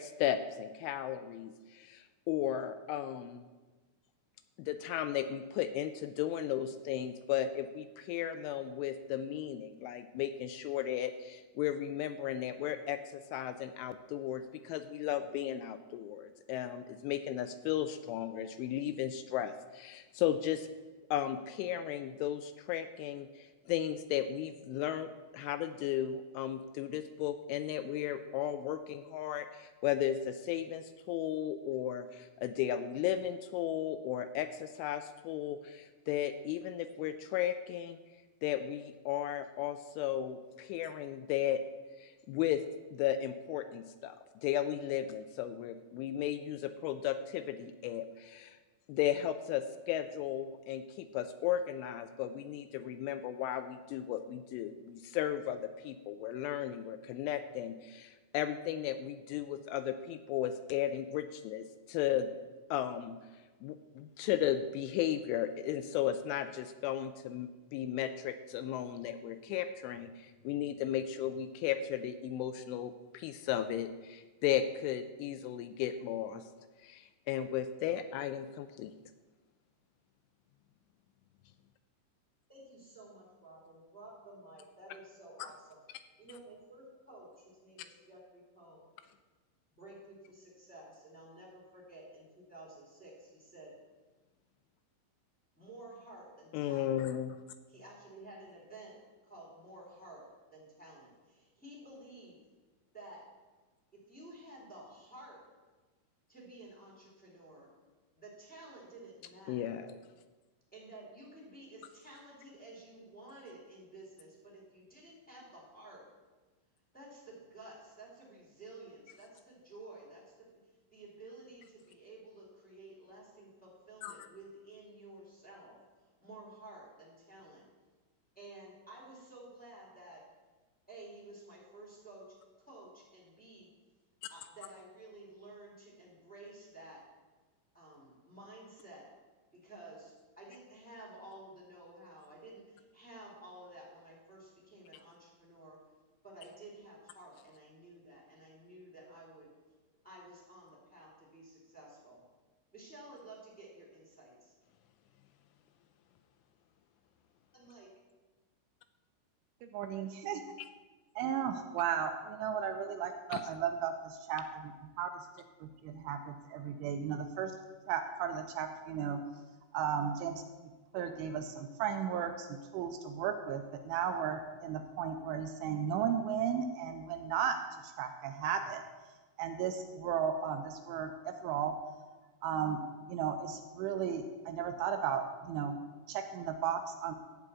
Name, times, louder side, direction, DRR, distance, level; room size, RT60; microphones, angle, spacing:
voice 1, 0.0-3.4 4.6-20.7 21.1-38.0 38.4-41.6 42.0-42.6 42.9-48.6 48.9-62.3 62.7-63.2 63.6-76.4 76.8-78.9 96.5-97.4 109.5-110.0 124.0-124.2 134.2-134.3 163.3-163.4, left 11 dB, 85° left, 11 dB, 2.8 m, -35 dB
voice 2, 82.5-85.8 86.2-88.9 89.7-93.7 95.6-97.0 97.7-98.9 99.2-100.2 100.5-102.4 102.9-103.2 103.9-105.4 106.3-107.7 108.1-109.7 110.7-116.0 116.9-120.5 120.9-125.7 126.2-127.6 128.3-130.2 130.9-132.3 132.6-133.7 134.3-137.0 137.7-139.0 139.5-145.8 146.2-149.5 150.0-152.2 152.7-154.5 157.5-157.9, right 2 dB, ahead, -5 dB, 2.4 m, -53 dB
voice 3, 159.6-160.4 161.2-165.3 165.6-167.5 167.9-169.2 169.7-177.6 177.8-178.8 179.4-181.7 182.4-182.8 183.1-185.8 186.1-187.1, right 8 dB, 80° right, 6 dB, 2.9 m, -35 dB
14.5 x 4.9 x 8.4 m, 1.3 s
omnidirectional pair, 5.9 m